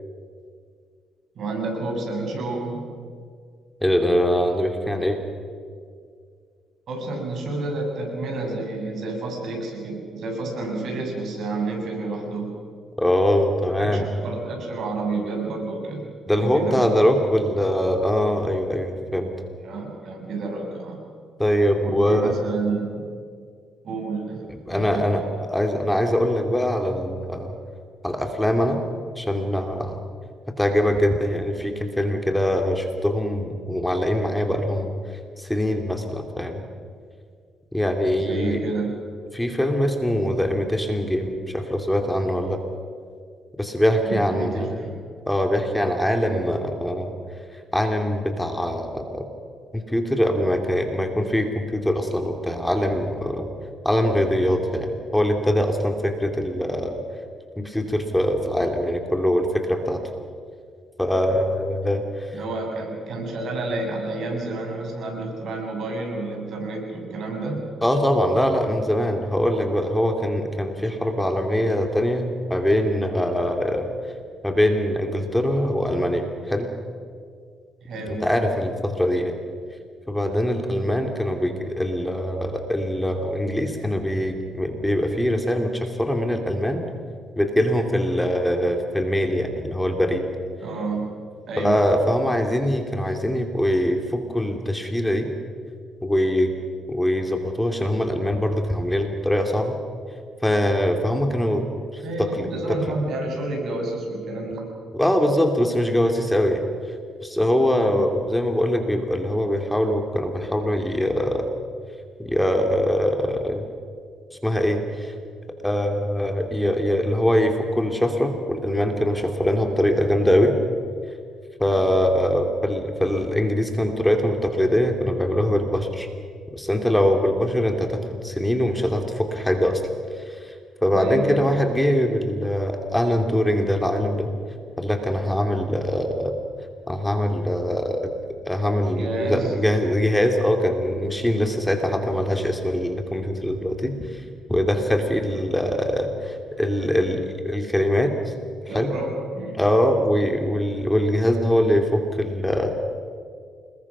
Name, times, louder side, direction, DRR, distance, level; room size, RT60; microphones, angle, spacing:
voice 1, 1.3-2.9 6.9-12.6 13.8-16.1 16.3-16.9 19.6-21.0 21.8-23.1 23.8-25.3 38.2-39.0 44.0-45.0 62.3-67.7 77.8-78.3 90.6-91.1 91.5-91.8 102.0-104.7 107.8-108.1 130.9-131.5 138.9-139.5 148.7-149.6, right 2 dB, 65° right, 1 dB, 6.8 m, -30 dB
voice 2, 3.8-5.2 13.0-14.0 16.3-19.3 21.4-22.3 24.7-25.2 25.5-27.5 28.0-28.8 29.2-30.0 30.5-34.9 35.4-36.6 37.7-38.6 39.3-42.6 43.6-44.8 45.3-47.1 47.7-49.2 49.7-53.5 53.8-57.0 57.6-60.0 61.0-62.3 67.8-73.9 74.4-76.7 78.2-79.4 80.1-86.8 87.4-90.2 91.6-95.3 96.0-96.5 96.9-99.8 100.4-101.7 101.9-102.5 104.9-106.6 107.2-111.5 112.2-113.6 114.4-115.1 115.6-120.6 121.6-126.1 126.5-129.8 130.2-130.5 130.8-134.3 134.8-136.3 136.9-144.2 144.5-148.2 148.7-148.9 149.5-152.7, equal, 5° left, 4 dB, 2.6 m, -23 dB
28.0 x 21.0 x 6.1 m, 2.1 s
cardioid pair, 90°, 0 cm